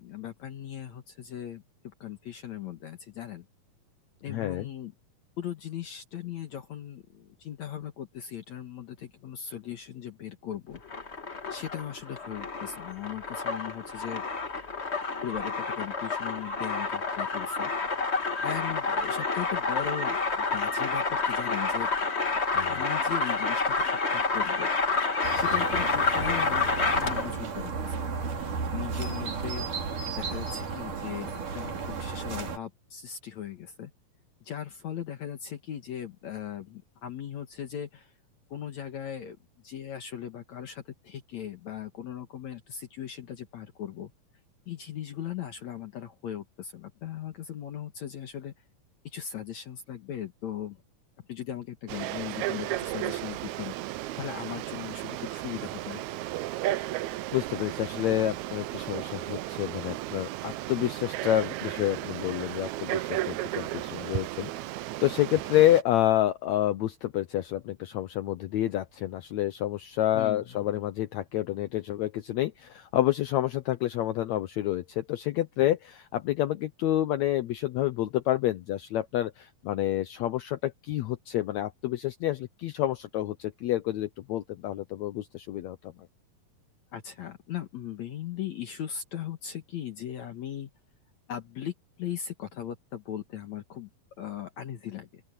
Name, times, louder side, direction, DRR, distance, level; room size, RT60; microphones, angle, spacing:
voice 1, 0.0-1.6 2.0-3.5 4.2-4.9 5.4-10.8 11.5-14.2 15.2-17.7 18.4-21.9 22.7-24.7 25.3-26.7 27.0-28.1 28.7-29.6 30.2-33.9 34.4-38.1 38.5-39.4 39.6-44.1 44.7-48.5 49.1-50.8 51.3-53.7 54.2-56.2 70.1-70.4 86.9-90.7 91.3-93.9 94.2-95.2, left 10 dB, 60° left, 2.4 m, -38 dB
voice 2, 4.3-4.7 22.5-22.8 57.3-64.5 65.0-85.9, left 13 dB, 80° left, 1.6 m, -28 dB
sound 1, 10.7-27.4, left 4 dB, 40° left, 0.8 m, -29 dB
sound 2, 25.2-32.6, right 5 dB, 60° right, 4.8 m, -34 dB
Frog, 51.9-65.8, right 16 dB, 90° right, 1.6 m, -34 dB
open air
omnidirectional pair, 4.1 m